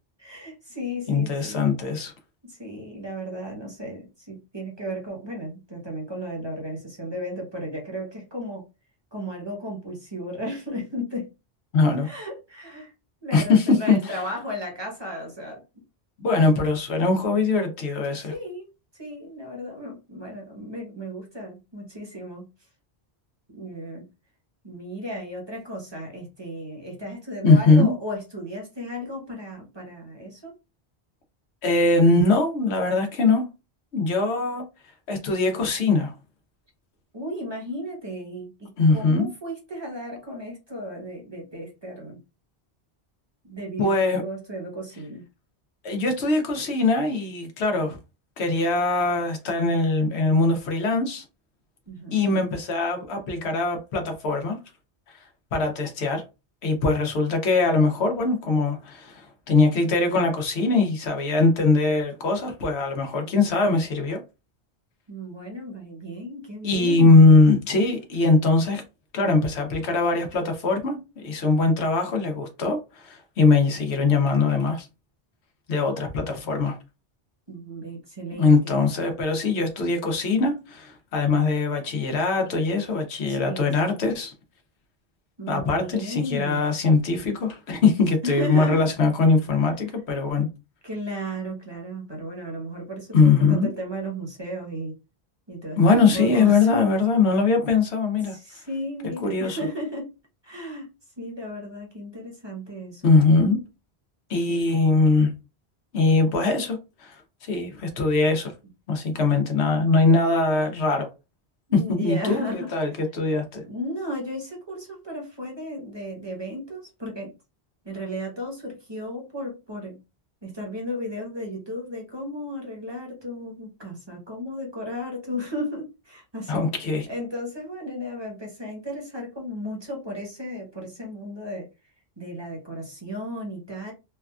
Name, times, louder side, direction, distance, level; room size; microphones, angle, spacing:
voice 1, 0.2-1.6 2.4-8.6 9.1-11.3 12.0-12.9 13.2-15.6 18.2-18.7 18.9-22.5 23.5-24.0 24.6-30.5 37.1-42.2 43.4-45.2 51.9-52.3 65.1-67.2 77.5-78.8 83.3-84.0 85.4-86.6 88.2-88.9 89.6-89.7 90.8-94.9 95.5-96.8 98.3-100.1 100.4-100.9 101.2-103.1 104.5-104.8 111.7-112.7 113.6-117.3 117.8-120.0 120.4-126.6 127.1-131.7 132.2-133.9, equal, 25° right, 1.0 m, -34 dB
voice 2, 1.1-2.1 11.7-12.1 13.3-14.2 16.2-18.3 27.4-27.9 31.6-33.5 33.9-34.6 35.1-36.1 38.8-39.3 43.8-44.2 45.8-48.0 48.4-51.2 52.1-54.6 55.5-56.2 56.6-64.2 66.6-68.8 69.1-74.9 75.7-76.8 78.3-84.3 85.5-90.5 93.1-93.7 95.8-98.4 99.0-99.6 103.0-103.6 104.3-105.3 105.9-107.1 107.4-108.5 108.9-111.1 111.7-113.6 126.5-127.1, left 3 dB, 90° left, 1.1 m, -21 dB
3.3 x 2.4 x 2.3 m
omnidirectional pair, 1.1 m